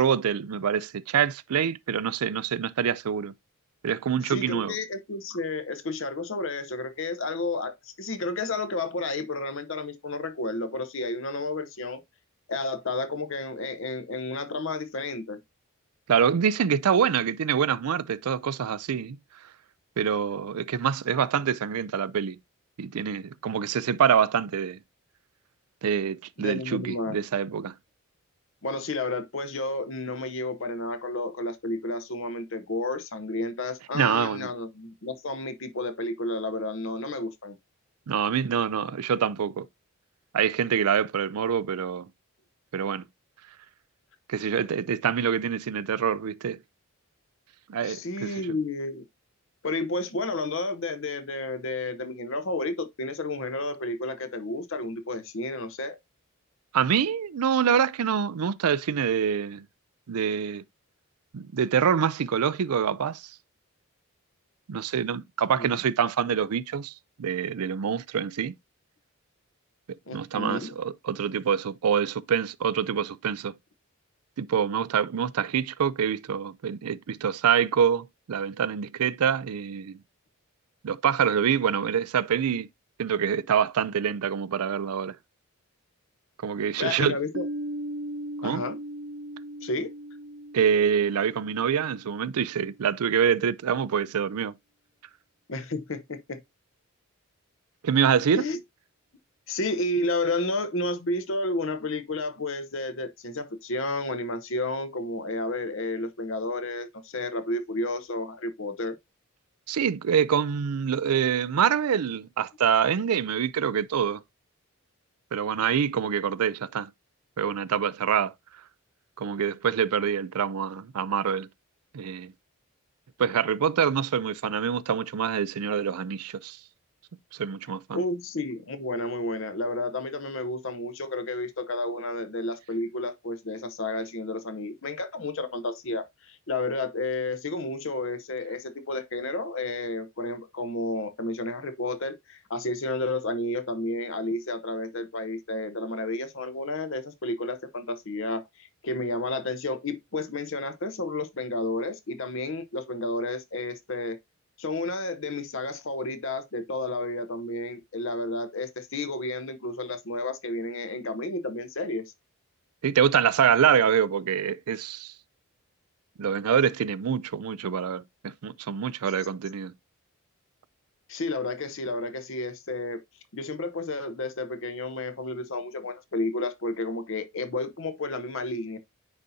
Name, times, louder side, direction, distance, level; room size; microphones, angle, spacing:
voice 1, 0.0-3.3 3.8-4.7 16.1-19.2 20.0-22.4 22.8-24.8 25.8-27.7 33.9-34.5 38.1-39.7 40.3-42.1 42.7-43.0 44.3-46.6 47.7-48.3 56.7-59.6 60.1-60.6 61.3-63.2 64.7-66.9 67.2-68.5 70.1-73.5 74.4-80.0 80.8-82.7 83.0-85.2 86.4-87.2 88.4-88.6 90.5-94.5 97.8-98.4 109.7-114.2 115.3-116.9 117.4-118.3 119.2-121.5 121.9-122.3 123.2-126.6 127.4-128.0 162.8-165.1 166.2-169.7, right 7 dB, 90° right, 0.4 m, -25 dB
voice 2, 4.2-12.0 12.5-15.4 26.4-27.2 28.6-37.5 47.8-49.0 49.6-56.0 65.5-65.7 70.1-70.7 86.8-87.5 88.4-88.8 89.6-89.9 95.5-96.4 98.3-98.6 99.5-109.0 127.9-154.2 154.6-162.1 171.1-173.0 173.3-178.8, left 2 dB, 60° left, 0.8 m, -31 dB
Piano, 87.3-92.7, right 1 dB, 60° right, 0.9 m, -38 dB
9.7 x 4.1 x 2.7 m
head